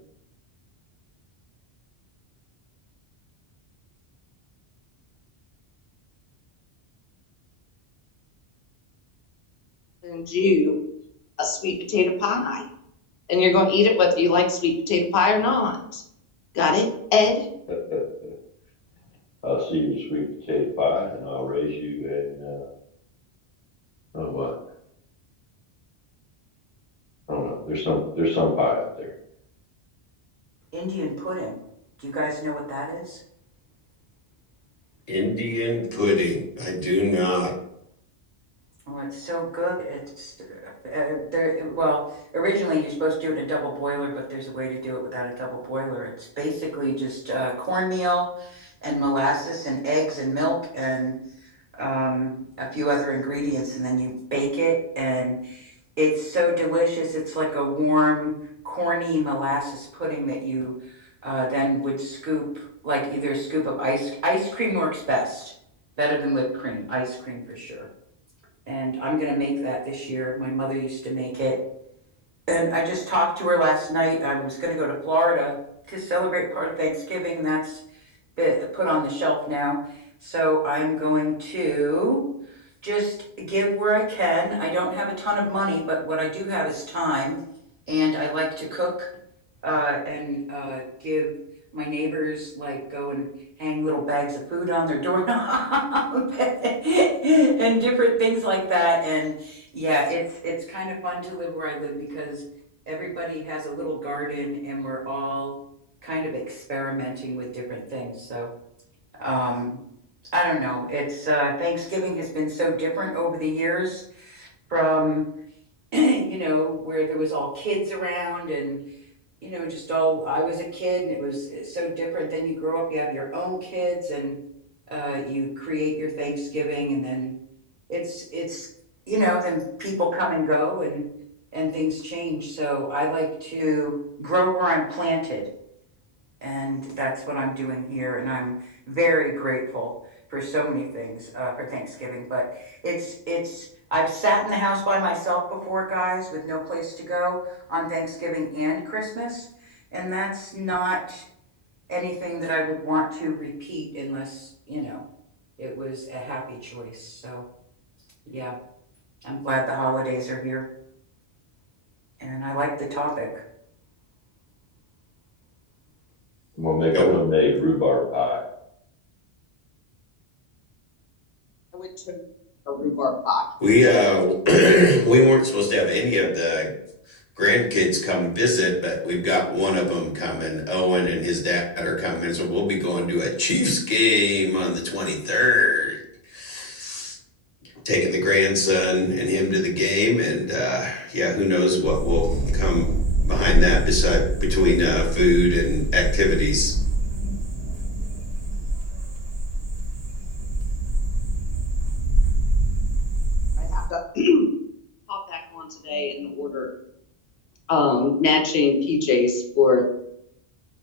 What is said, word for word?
And do a sweet potato pie. And you're going to eat it whether you like sweet potato pie or not. Got it, Ed? I'll see you sweet potato pie, and I'll raise you a, uh, oh what? I don't know, there's some, there's some pie out there. Indian pudding. Do you guys know what that is? Indian pudding, I do not. Oh, it's so good. It's, uh, there, well, originally you're supposed to do it in a double boiler, but there's a way to do it without a double boiler. It's basically just uh, cornmeal and molasses and eggs and milk and um, a few other ingredients, and then you bake it, and it's so delicious. It's like a warm, corny molasses pudding that you uh, then would scoop, like either a scoop of ice, ice cream works best, better than whipped cream, ice cream for sure. And I'm gonna make that this year. My mother used to make it. And I just talked to her last night. I was gonna go to Florida to celebrate part of Thanksgiving. That's been put on the shelf now. So I'm going to just give where I can. I don't have a ton of money, but what I do have is time. And I like to cook uh, and uh, give my neighbors, like, go and hang little bags of food on their doorknob and different things like that. And yeah, it's it's kind of fun to live where I live because everybody has a little garden and we're all kind of experimenting with different things. So um, I don't know. It's uh, Thanksgiving has been so different over the years from, you know, where there was all kids around and you know, just all, I was a kid and it was so different. Then you grow up, you have your own kids and uh, you create your Thanksgiving and then it's, it's you know, then people come and go and, and things change. So I like to grow where I'm planted. And that's what I'm doing here. And I'm very grateful for so many things uh, for Thanksgiving. But it's, it's, I've sat in the house by myself before, guys, with no place to go on Thanksgiving and Christmas. And that's not anything that I would want to repeat unless, you know, it was a happy choice. So, yeah, I'm glad the holidays are here. And I like the topic. I'm gonna make a homemade rhubarb pie. I would try a rhubarb pie. We uh, we weren't supposed to have any of the grandkids come visit, but we've got one of them coming. Owen and his dad are coming, so we'll be going to a Chiefs game on the twenty-third. Taking the grandson and him to the game, and uh, yeah, who knows what will come behind that beside between uh, food and activities. I have to pop back on today and order um, matching P Js for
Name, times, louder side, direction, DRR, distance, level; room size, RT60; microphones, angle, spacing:
voice 1, 10.0-10.8 11.4-12.6 13.3-16.0 16.5-16.9 17.1-17.5 171.7-171.9 172.7-173.4 203.6-204.5 205.1-206.7 207.7-209.8, left 4 dB, 75° left, 2 dB, 0.8 m, -21 dB
voice 2, 17.9-18.3 19.4-22.7 24.1-24.5 27.3-29.1 166.6-168.4, left 2 dB, 25° left, -5 dB, 0.9 m, -24 dB
voice 3, 30.7-31.6 32.0-33.2 38.9-51.2 51.8-58.4 58.6-65.5 66.0-67.9 68.7-71.6 72.5-75.6 75.9-77.8 78.4-87.4 87.9-89.1 89.6-91.3 91.7-93.3 93.6-102.4 102.9-105.5 106.0-108.5 109.2-109.8 110.3-115.2 115.9-118.8 119.4-124.4 124.9-127.3 127.9-128.7 129.1-131.1 131.5-135.5 136.4-139.9 140.3-151.2 151.9-155.0 155.6-157.4 158.3-158.6 159.2-160.6 162.2-163.4, equal, 55° right, -3 dB, 0.6 m, -26 dB
voice 4, 35.1-37.5 166.9-167.1 173.6-176.8 177.1-186.0 186.3-187.2 187.8-192.9 193.2-196.8, left 1 dB, 45° left, -1 dB, 0.6 m, -21 dB
sound 1, 191.8-203.9, right 1 dB, 80° right, 0.9 m, -23 dB
2.3 x 2.1 x 2.8 m, 0.71 s
omnidirectional pair, 1.1 m